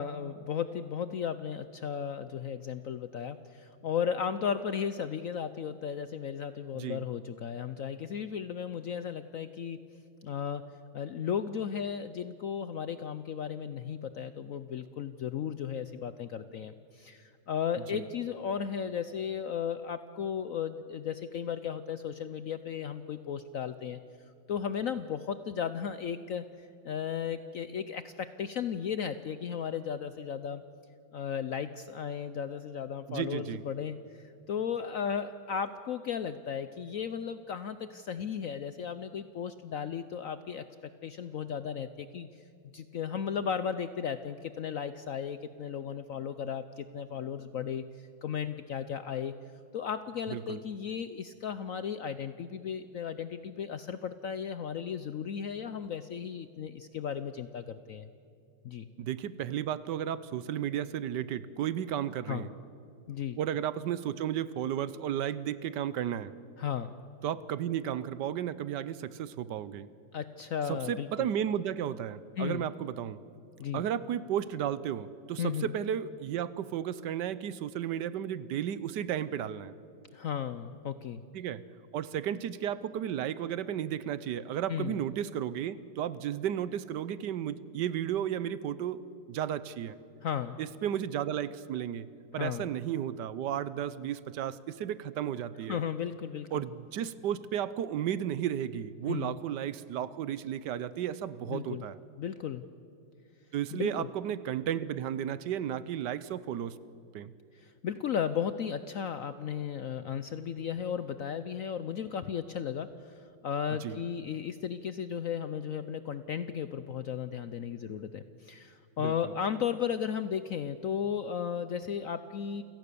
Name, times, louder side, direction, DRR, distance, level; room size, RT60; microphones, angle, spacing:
voice 1, 0.0-9.8 10.2-10.6 10.9-24.0 24.5-30.6 31.1-34.0 34.5-40.6 41.0-42.3 42.7-47.8 48.2-49.3 49.7-58.1 58.6-58.9 62.3-62.5 63.1-63.4 66.6-66.9 70.1-71.3 72.4-72.6 73.6-73.8 75.4-75.7 80.1-81.2 84.7-85.0 90.2-90.6 92.3-92.7 95.7-96.6 99.1-99.3 101.5-101.8 102.2-102.6 103.7-104.1 107.5-122.6, left 8 dB, 65° left, 12 dB, 0.8 m, -35 dB
voice 2, 33.1-33.6 50.3-50.6 59.0-62.5 63.4-66.3 67.2-69.9 70.7-73.2 73.7-79.7 81.3-81.6 81.9-90.0 90.6-92.1 92.3-95.8 96.5-102.0 103.5-106.8 107.1-107.3 113.8-114.0 119.0-119.3, right 10 dB, 70° right, 16 dB, 1.3 m, -33 dB
29.0 x 17.0 x 6.9 m, 2.6 s
omnidirectional pair, 2.0 m